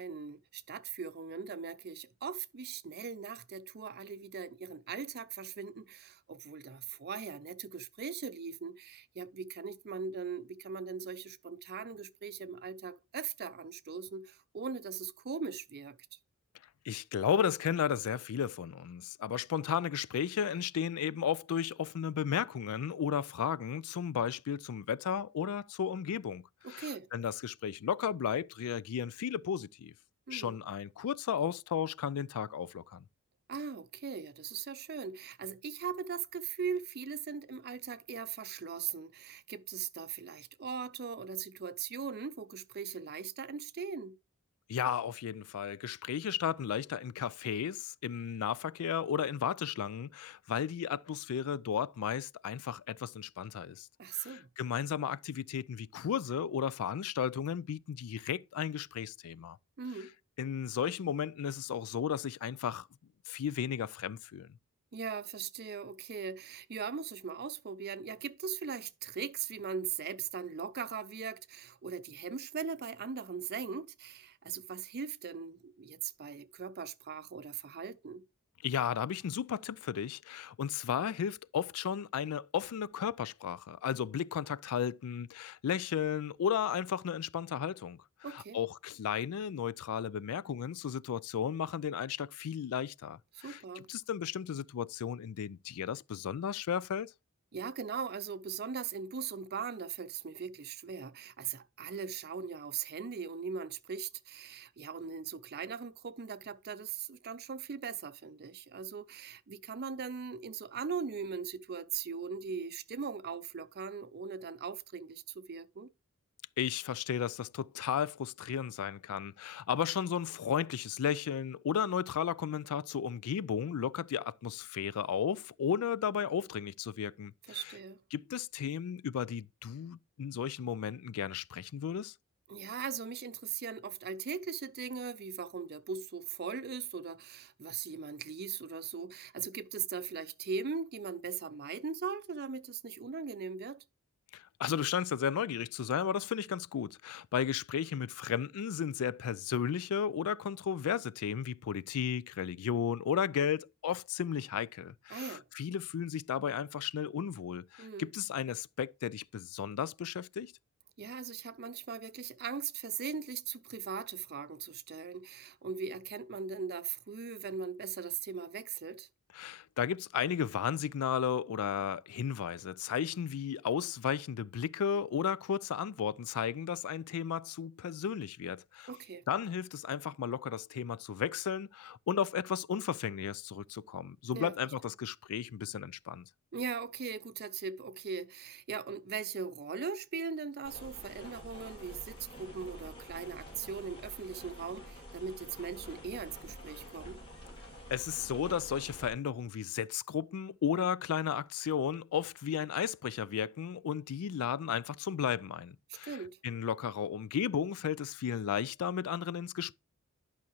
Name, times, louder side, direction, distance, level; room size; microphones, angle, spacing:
voice 1, 0.0-16.0 26.6-27.1 30.3-30.5 33.5-44.2 54.0-54.5 59.8-60.1 64.9-78.2 88.2-88.6 93.4-93.9 97.5-115.9 127.5-128.0 132.5-143.8 155.1-155.4 157.8-158.1 161.0-169.1 178.9-179.2 184.3-184.5 186.5-197.2 206.0-206.4, right 6 dB, 50° right, 0.5 m, -40 dB
voice 2, 16.9-29.9 30.3-33.0 44.7-53.9 54.1-59.6 60.4-62.9 63.3-64.5 78.6-97.1 116.6-127.7 128.1-132.1 144.3-160.5 169.3-178.9 179.3-186.3 197.9-209.7, left 8 dB, 85° left, 0.4 m, -34 dB
sound 1, 190.6-199.1, equal, 25° left, 3.8 m, -49 dB
11.0 x 5.8 x 3.0 m
head